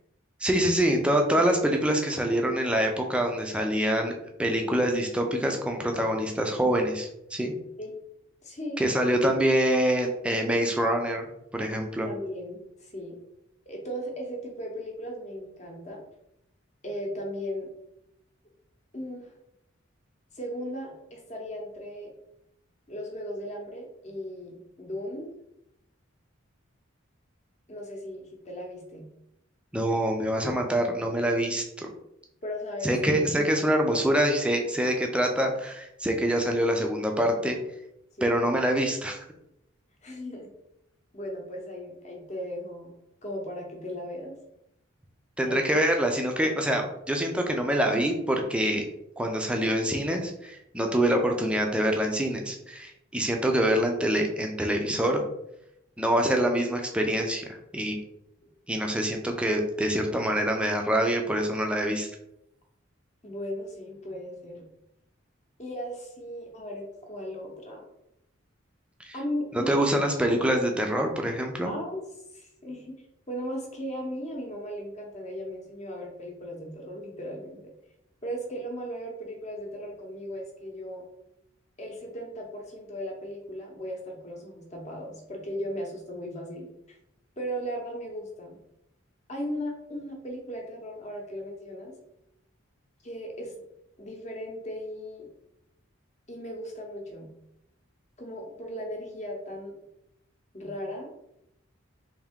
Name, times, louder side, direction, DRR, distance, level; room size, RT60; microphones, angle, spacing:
voice 1, 0.4-4.1 4.4-7.5 8.8-12.1 29.7-31.9 32.8-37.6 38.2-39.3 45.4-48.9 49.2-55.2 56.0-58.0 58.7-62.1 69.0-69.1 69.7-71.7, right 1 dB, 5° right, 2 dB, 0.4 m, -25 dB
voice 2, 8.4-8.8 12.0-13.2 13.7-16.0 16.8-17.7 18.9-19.3 20.3-22.1 22.9-25.3 27.7-29.0 32.4-32.9 38.2-38.3 40.0-40.5 41.1-42.9 43.2-44.3 45.4-45.6 63.2-64.7 65.6-67.9 69.1-69.8 71.6-72.0 72.3-77.6 78.2-81.0 81.8-87.0 87.4-88.6 89.3-91.9 93.0-93.6 94.0-95.3 96.3-97.3 98.2-99.7 100.5-101.1, equal, 35° left, 0 dB, 0.8 m, -37 dB
3.4 x 2.6 x 3.6 m, 0.81 s
head